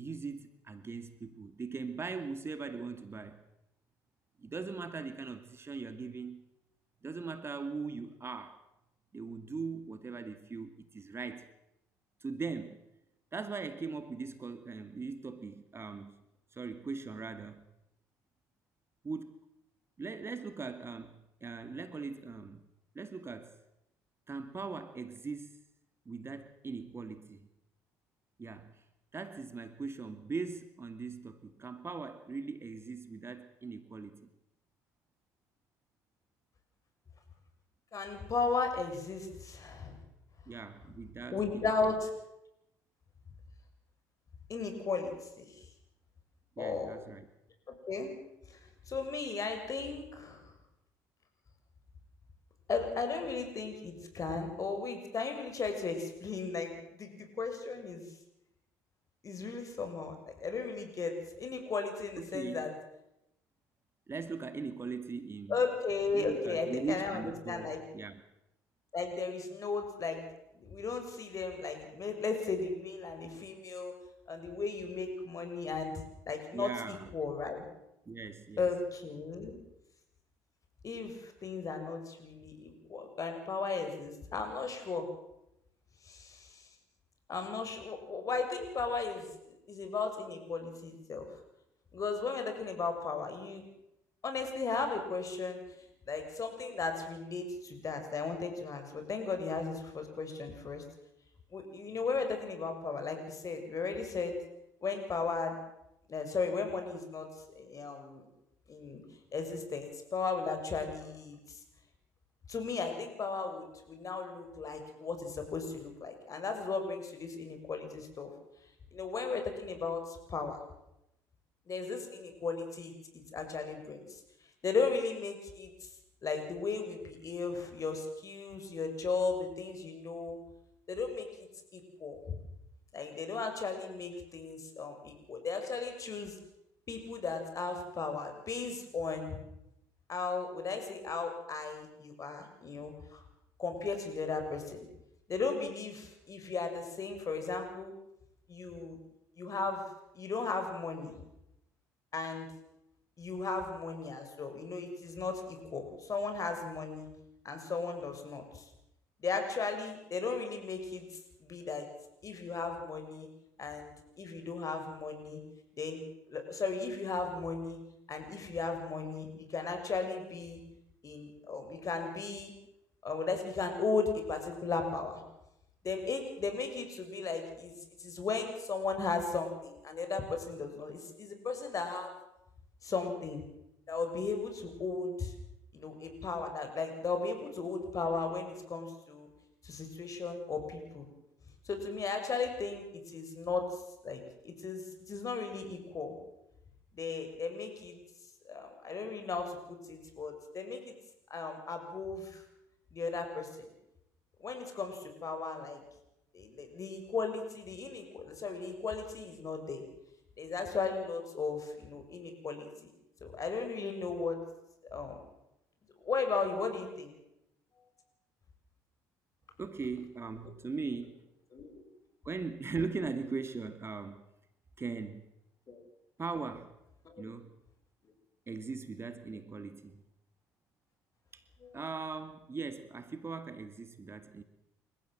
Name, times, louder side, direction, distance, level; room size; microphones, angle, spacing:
voice 1, 0.0-3.4 4.4-6.4 7.0-8.6 9.1-11.5 12.2-12.8 13.3-16.2 16.5-17.6 19.0-19.4 20.0-22.6 22.9-23.5 24.3-25.6 26.1-27.5 28.4-28.8 29.1-34.3 40.5-41.7 46.6-47.3 62.2-62.7 64.1-65.6 66.1-68.2 76.5-77.1 78.1-78.7 219.6-221.2 222.2-224.2 224.8-225.3 226.2-226.7 227.2-227.5 228.5-230.0 231.3-231.4 231.7-234.4, right 4 dB, 30° right, 2.2 m, -40 dB
voice 2, 37.9-40.0 41.3-42.1 44.5-45.7 46.6-47.0 47.7-48.1 48.5-48.6 48.9-50.4 52.7-58.1 59.2-62.7 65.5-67.8 68.9-70.3 70.5-74.0 74.3-77.7 78.6-79.6 80.8-85.1 86.0-86.7 87.3-91.3 91.9-93.6 94.2-95.6 96.1-100.8 101.5-104.4 104.8-105.6 106.1-107.3 107.6-108.3 108.7-109.0 109.3-111.6 112.5-118.3 118.9-120.6 121.7-124.2 124.6-125.9 126.2-130.4 130.9-132.4 132.9-136.4 136.9-139.4 140.1-143.2 143.6-144.9 145.3-147.9 148.5-149.0 149.4-151.2 152.1-152.5 153.2-157.1 157.4-158.7 159.2-161.9 162.2-163.3 163.6-165.4 165.8-166.0 166.3-167.8 168.1-170.6 171.0-172.5 173.0-175.2 175.8-177.7 178.0-182.2 182.8-183.4 183.9-185.3 185.7-189.3 189.6-191.1 191.7-196.2 196.9-198.0 198.5-200.9 201.3-202.4 202.9-203.7 204.4-205.8 206.3-209.8 210.4-212.7 213.2-214.4 214.9-215.2 216.0-217.1 221.5-221.8 225.7-225.8 227.1-227.3 231.6-231.8, left 4 dB, 40° left, 6.9 m, -36 dB
29.0 x 15.5 x 7.8 m
hypercardioid pair, 65°, 8 cm